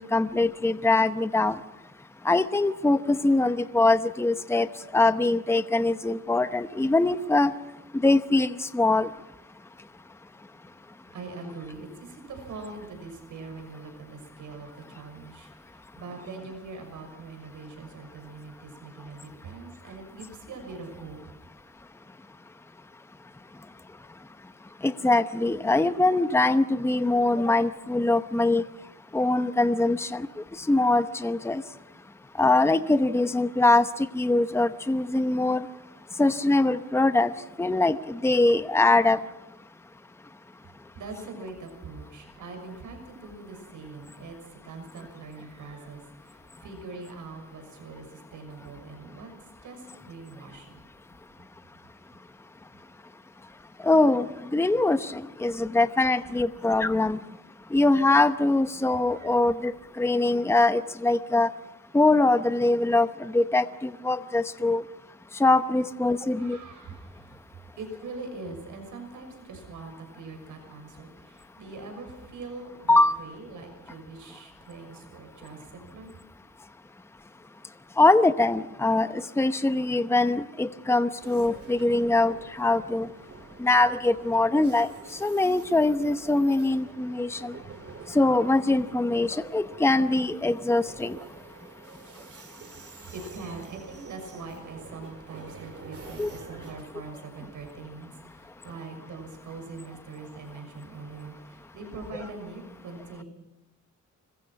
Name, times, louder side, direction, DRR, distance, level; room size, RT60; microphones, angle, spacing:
voice 1, 0.0-1.6 2.2-4.7 4.9-7.5 8.0-9.1 24.8-28.6 29.1-30.3 30.7-31.6 32.4-35.7 36.2-37.3 37.6-39.2 53.8-54.3 54.5-57.2 57.7-59.7 60.0-61.5 61.9-63.1 63.3-64.8 65.4-66.6 72.9-73.2 78.0-83.1 83.6-84.9 85.2-87.5 88.1-91.2 96.2-96.3, left 2 dB, 10° left, 11 dB, 0.9 m, -23 dB
voice 2, 11.1-21.2 40.6-50.8 56.3-56.4 59.1-59.3 66.3-76.1 92.7-103.2, right 3 dB, 85° right, 5 dB, 6.5 m, -42 dB
between two train carriages II, 81.2-96.8, right 5 dB, 50° right, 2.8 m, -47 dB
25.5 x 21.5 x 5.9 m, 0.90 s
cardioid pair, 105°, 30 cm